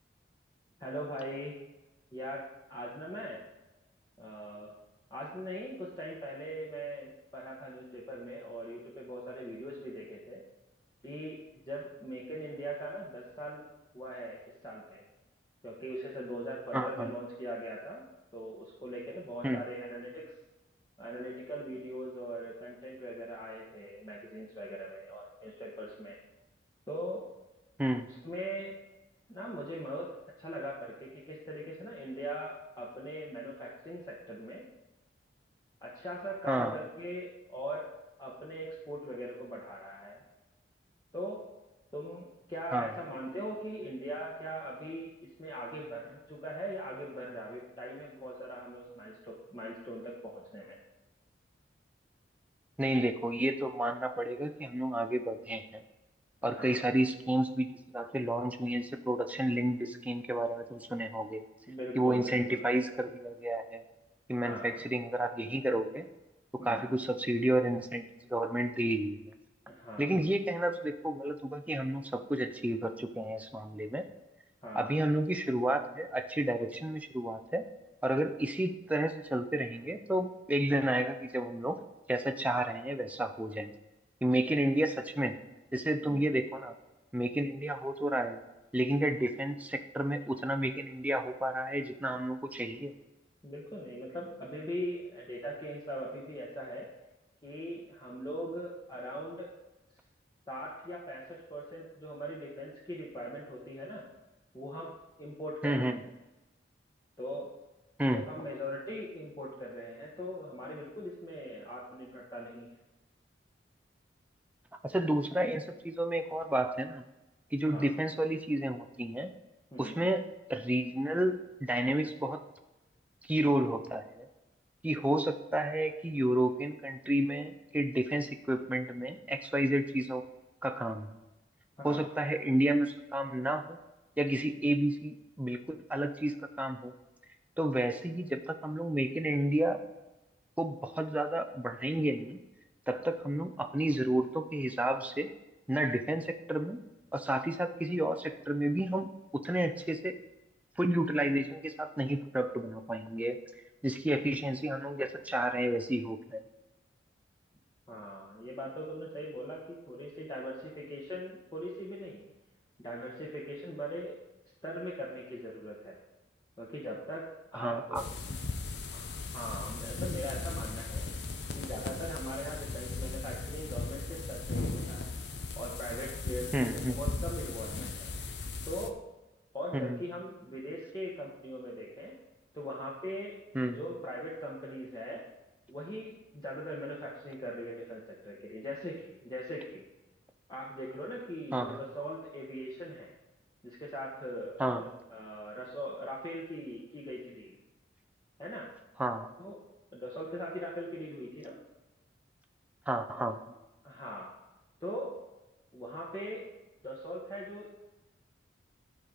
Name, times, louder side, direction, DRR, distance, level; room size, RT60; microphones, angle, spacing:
voice 1, 0.8-1.6 2.1-3.4 4.2-4.7 5.1-10.4 11.0-13.6 13.9-15.0 15.6-20.3 21.0-26.2 26.9-27.2 28.1-28.8 29.3-30.1 30.4-34.6 35.8-37.9 38.2-40.2 41.1-41.4 41.9-50.8 56.4-56.8 61.7-62.7 64.4-64.8 66.6-66.9 69.7-70.1 74.6-75.0 86.0-86.3 93.4-96.9 97.4-99.5 100.5-104.0 104.5-106.1 107.2-107.5 108.0-112.7 117.7-117.9 119.7-120.1 131.8-132.1 157.9-162.2 162.8-164.2 164.6-166.0 166.6-167.2 167.5-168.1 168.9-171.1 171.5-175.1 175.5-178.1 178.6-179.0 179.5-182.2 182.5-185.2 185.7-189.8 190.5-193.1 193.6-197.6 198.4-198.7 199.4-199.6 199.9-201.6 203.8-204.3 204.8-205.2 205.7-206.4 206.8-207.7, equal, 20° left, -5 dB, 1.1 m, -41 dB
voice 2, 16.7-17.1 19.4-19.6 27.8-28.1 36.5-36.8 42.7-43.0 52.8-55.8 56.4-61.4 62.0-63.8 64.3-66.1 66.6-68.0 68.3-69.2 70.0-74.1 74.7-77.6 78.0-81.8 82.1-83.7 84.2-85.4 85.7-86.7 87.1-88.4 88.7-92.9 105.6-106.0 108.0-108.2 114.8-117.0 117.5-119.3 119.8-122.4 123.2-124.3 124.8-130.2 130.6-131.1 131.8-133.8 134.2-136.9 137.6-139.8 140.6-142.4 142.9-145.3 145.7-146.8 147.1-150.2 150.8-153.4 153.8-156.4 167.5-168.1 176.5-177.0 179.7-180.0 183.5-183.8 191.5-191.8 194.6-194.9 199.0-199.3 202.9-203.4, right 1 dB, 10° right, 6 dB, 0.4 m, -31 dB
sound 1, 167.9-178.9, left 3 dB, 70° left, 0.7 m, -37 dB
12.0 x 4.9 x 3.9 m, 1.0 s
head